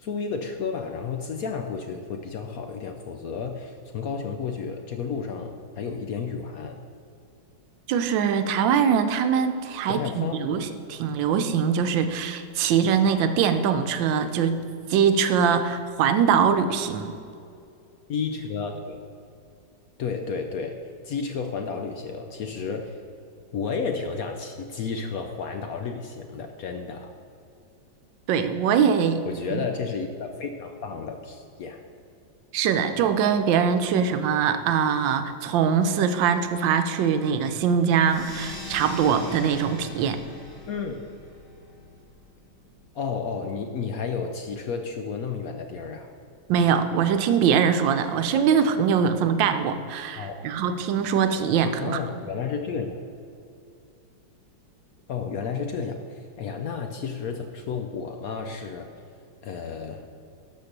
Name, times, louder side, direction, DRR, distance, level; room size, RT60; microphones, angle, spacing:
voice 1, 0.0-6.8 9.9-10.6 18.1-19.0 20.0-23.0 23.5-27.1 29.3-31.8 40.7-41.1 42.9-46.1 50.1-50.5 51.8-53.0 55.1-58.9 59.4-60.0, left 5 dB, 75° left, 5 dB, 0.8 m, -32 dB
voice 2, 7.9-17.2 28.3-29.2 29.5-29.6 32.5-40.2 46.5-52.0, right 7 dB, 75° right, 9 dB, 1.3 m, -22 dB
sound 1, 38.0-43.1, left 1 dB, 40° left, 2.8 m, -42 dB
12.0 x 4.5 x 6.6 m, 2.6 s
omnidirectional pair, 2.2 m